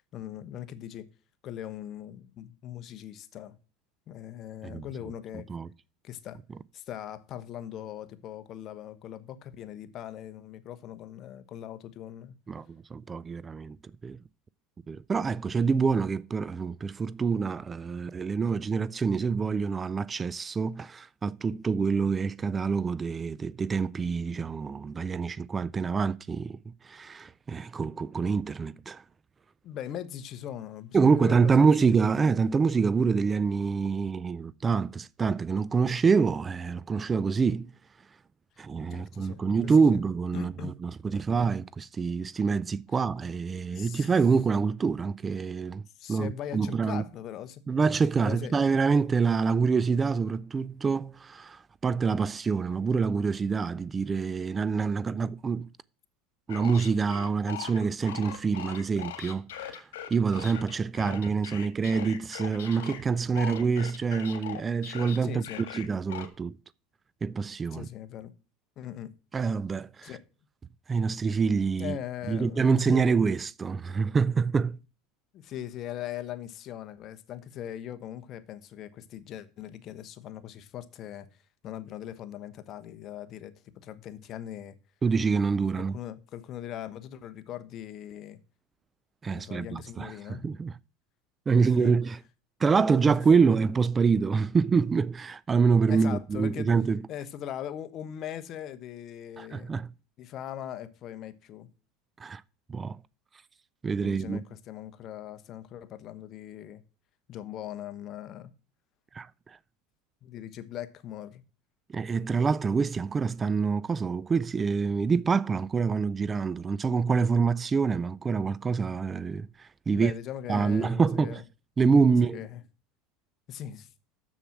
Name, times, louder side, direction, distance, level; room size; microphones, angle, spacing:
voice 1, 0.1-1.1 1.4-3.6 4.1-5.5 6.0-6.4 6.7-12.3 29.6-31.5 38.9-40.0 40.3-40.7 43.7-44.1 46.0-47.6 48.2-48.5 65.2-65.6 67.7-68.3 68.8-69.1 70.0-70.2 71.8-73.0 75.3-81.3 81.6-83.5 83.8-84.7 85.7-88.4 89.3-90.5 91.5-92.0 93.0-93.2 95.9-96.7 97.1-99.7 100.2-101.7 104.0-106.8 107.3-108.5 110.2-111.4 119.9-121.4 122.0-122.6 123.5-123.9, left 10 dB, 45° left, 1.1 m, -40 dB
voice 2, 12.5-13.8 14.0-14.2 14.9-29.0 30.9-37.7 38.6-45.8 46.1-47.0 47.7-55.7 56.5-65.4 65.7-66.6 67.2-67.9 69.3-70.2 70.9-72.0 72.3-74.8 85.0-86.0 89.2-90.8 91.5-92.2 92.6-97.0 99.4-99.9 102.2-102.4 102.7-103.0 103.8-104.4 109.1-109.6 111.9-120.1 120.5-121.4 121.8-122.4, right 5 dB, 25° right, 0.3 m, -26 dB
sound 1, 56.5-63.0 63.4-66.3, left 10 dB, 85° left, 1.7 m, -40 dB
7.2 x 6.9 x 5.9 m
supercardioid pair, 105°, 0 cm